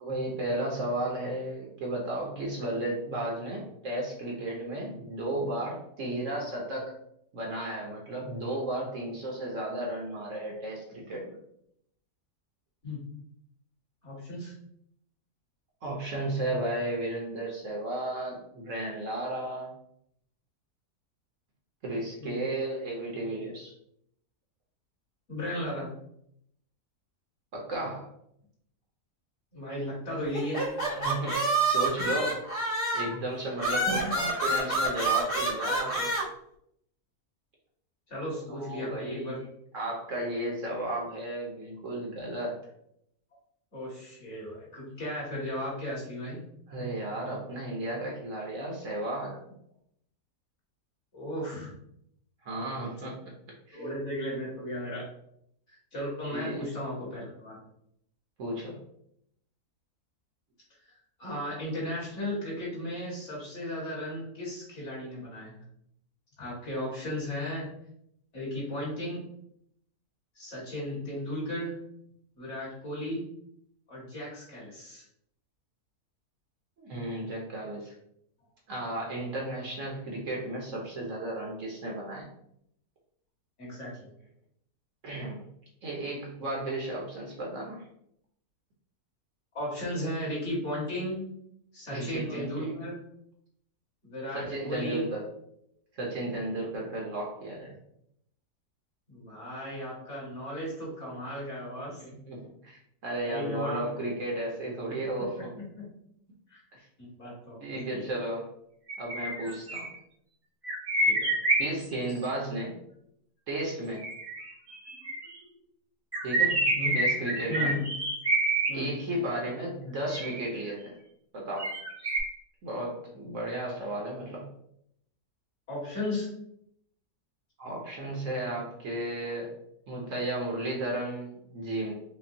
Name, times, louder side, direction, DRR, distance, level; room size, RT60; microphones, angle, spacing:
voice 1, 0.0-6.9 7.3-11.3 15.8-19.7 21.8-23.7 27.5-28.1 30.8-32.4 32.9-36.1 38.5-39.3 39.7-42.6 46.7-49.4 52.4-53.2 53.7-53.8 56.3-56.7 58.4-58.8 76.8-77.9 78.7-82.3 85.0-85.4 85.8-87.9 91.9-92.8 94.3-95.3 95.9-97.7 102.0-105.5 106.7-106.9 107.6-108.5 109.0-109.9 111.6-112.7 113.5-114.0 116.2-117.7 118.7-120.9 121.3-121.7 122.6-124.5 127.6-129.5 129.9-131.9, right 1 dB, 60° right, -2 dB, 1.0 m, -34 dB
voice 2, 14.0-14.5 22.2-22.4 25.3-25.9 29.5-30.6 33.6-34.1 38.1-39.4 43.7-46.4 51.1-51.7 53.7-55.1 55.7-57.6 61.2-65.6 66.4-67.7 68.3-69.2 70.4-71.8 72.4-73.2 73.9-75.0 83.6-84.1 89.5-91.3 91.7-93.0 94.0-95.1 99.1-102.0 103.2-103.9 105.2-105.3 105.6-105.9 106.5-106.6 107.2-107.6 107.9-108.1 111.1-111.3 116.6-117.0 117.5-117.9 118.7-118.9 125.7-126.3, left 1 dB, 50° left, -6 dB, 1.9 m, -35 dB
sound 1, 30.3-33.2 33.6-36.2, right 2 dB, 75° left, 2.1 m, -28 dB
sound 2, 108.9-109.9 110.6-112.1 114.0-115.4 116.1-118.7 120.1-120.7 121.6-122.2, right 2 dB, 20° right, 0.7 m, -28 dB
5.1 x 2.2 x 2.6 m, 0.73 s
omnidirectional pair, 1.6 m